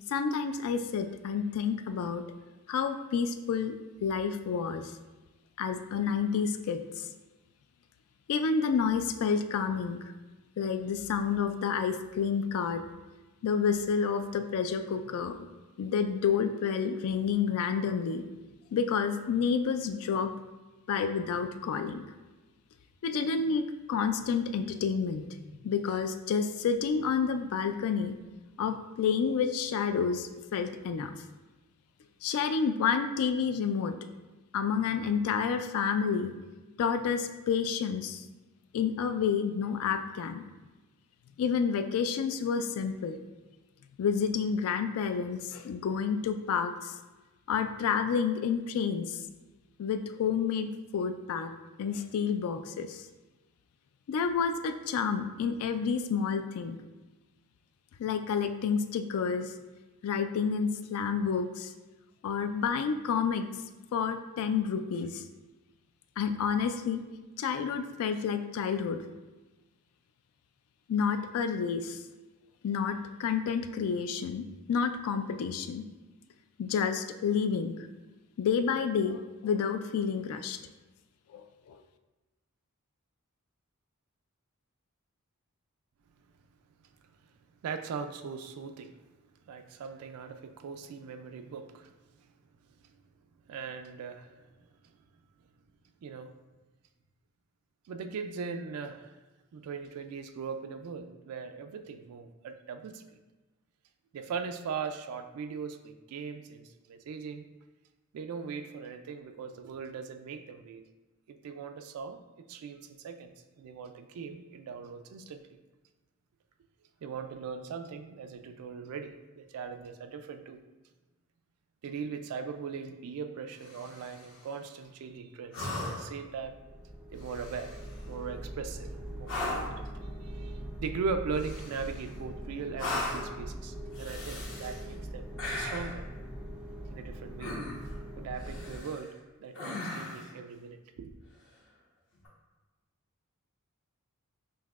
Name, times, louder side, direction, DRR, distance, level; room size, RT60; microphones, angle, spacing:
voice 1, 0.1-2.2 2.7-3.7 4.0-4.9 5.6-7.1 8.3-10.1 10.6-12.8 13.4-15.5 15.8-18.2 18.7-20.3 20.9-22.0 23.0-23.6 23.9-25.3 25.6-28.1 28.6-31.1 32.2-33.9 34.5-36.3 36.8-38.3 38.7-40.4 41.4-43.2 44.0-46.9 47.5-49.2 49.8-51.5 51.8-53.0 54.1-56.8 58.0-59.5 60.0-61.7 62.2-63.5 63.9-65.2 66.2-67.0 67.4-69.0 70.9-72.0 72.6-75.9 76.6-77.7 78.4-80.6 81.3-81.8, left 6 dB, 75° left, 9 dB, 0.3 m, -29 dB
voice 2, 87.6-88.9 89.5-91.9 93.5-94.7 96.0-96.3 97.9-99.2 99.5-103.2 104.1-107.4 108.1-110.8 111.3-115.4 117.0-120.6 121.8-126.6 127.1-129.9 130.2-135.2 135.5-136.0 136.9-137.6 138.2-141.1, right 5 dB, 85° right, 7 dB, 0.3 m, -40 dB
sound 1, 123.6-124.3 125.5-126.2 127.2-127.9 129.2-129.8 131.3-132.1 132.8-133.4 133.9-134.8 135.4-136.0 137.4-137.9 138.4-139.1 139.5-140.3 142.2-142.3, left 2 dB, 60° left, 1.0 m, -37 dB
sound 2, 126.2-138.8, right 1 dB, 5° right, 0.4 m, -42 dB
5.7 x 2.6 x 2.4 m, 1.2 s
head